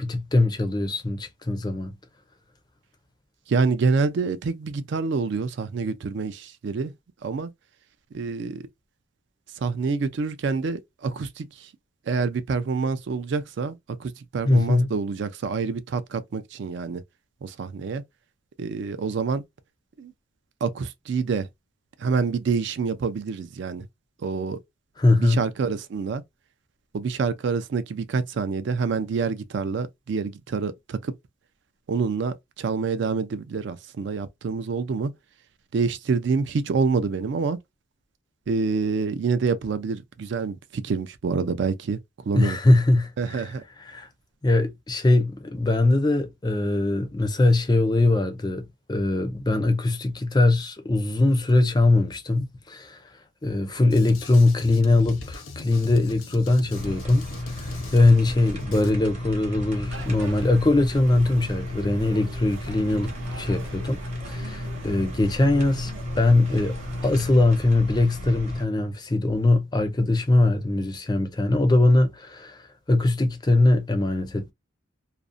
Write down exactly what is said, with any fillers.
Bir tüpte mi çalıyorsun çıktığın zaman? Yani genelde tek bir gitarla oluyor sahne götürme işleri ama e, sahneyi götürürken de akustik, eğer bir performans olacaksa, akustik Hı hı. performans da olacaksa ayrı bir tat katmak için yani o sahneye, e, o zaman akustiği de hemen bir değişim yapabiliriz yani. O Hı bir hı. şarkı arasında, o bir şarkı arasındaki birkaç saniyede hemen diğer gitarla diğer gitarı takıp onunla çalmaya devam edebilir aslında. Yaptığımız oldu mu? Değiştirdiğim hiç olmadı benim ama e, yine de yapılabilir. Güzel bir fikirmiş bu arada. Belki kullanırım. Ya şey bende de e, mesela şey olayı vardı. E, ben akustik gitar uzun süre çalmamıştım. E, full elektromu clean'e alıp clean'de elektrodan çalıyordum. Ve hani şey bareli akorlar olur, normal akorla çalınan tüm şarkıları yani elektroyu clean'e alıp şey yapıyordum. E, geçen yaz ben e, asıl amfimi Blackstar'ın bir tane amfisiydi. Onu arkadaşıma verdim, müzisyen bir tane. O da bana akustik gitarını emanet etti.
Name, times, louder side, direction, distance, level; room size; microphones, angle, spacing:
voice 1, 0.0-1.9 14.5-14.9 25.0-25.4 42.3-44.1 44.4-53.1 53.4-66.8 67.0-74.5, left 2 dB, 20° left, 0.4 m, -21 dB
voice 2, 3.5-6.9 7.2-7.5 8.1-8.6 9.6-11.7 12.1-17.0 17.4-18.0 18.6-19.4 20.0-20.1 20.6-21.5 22.0-23.8 24.2-24.6 25.2-26.2 26.9-31.1 31.9-35.1 35.7-37.6 38.5-42.0 42.3-42.6 43.2-43.6, right 5 dB, 60° right, 0.3 m, -27 dB
Drum kit, 53.9-58.9, left 3 dB, 85° left, 0.7 m, -40 dB
sound 1, 56.7-68.7, left 1 dB, 35° right, 0.9 m, -33 dB
sound 2, 59.9-67.3, right 3 dB, 80° right, 0.7 m, -43 dB
2.5 x 2.0 x 2.4 m
head